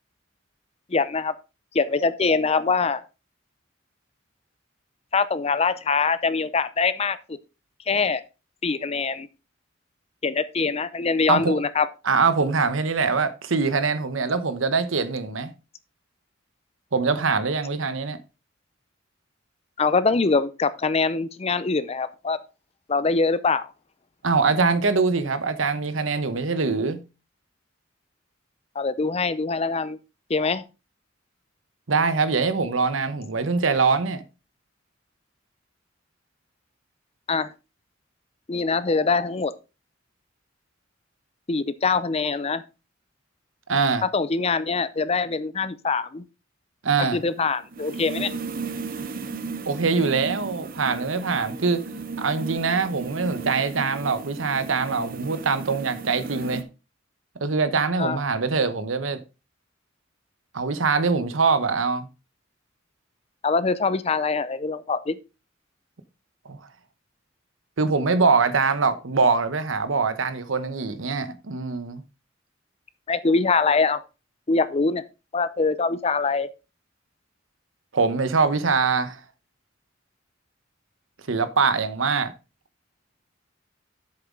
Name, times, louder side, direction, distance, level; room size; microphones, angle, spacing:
voice 1, 0.9-1.3 1.7-3.0 5.1-7.2 7.9-8.2 8.6-9.3 10.2-11.9 19.8-22.4 22.9-23.7 28.8-30.0 30.3-30.6 37.3-37.5 38.5-39.5 41.5-42.6 44.1-46.2 47.1-48.3 58.0-58.2 63.4-65.2 73.1-74.0 74.5-75.0 75.3-76.5, left 4 dB, 30° left, 0.5 m, -23 dB
voice 2, 11.3-11.6 12.0-15.5 16.9-18.2 24.2-27.0 31.9-34.2 43.7-44.0 46.8-47.2 49.7-51.8 52.2-56.6 57.4-59.2 60.5-62.1 66.4-66.6 67.8-72.0 77.9-79.2 81.3-82.3, right 4 dB, 85° right, 1.0 m, -23 dB
sound 1, 47.0-56.6, right 4 dB, 45° right, 0.8 m, -35 dB
7.7 x 7.1 x 3.7 m
head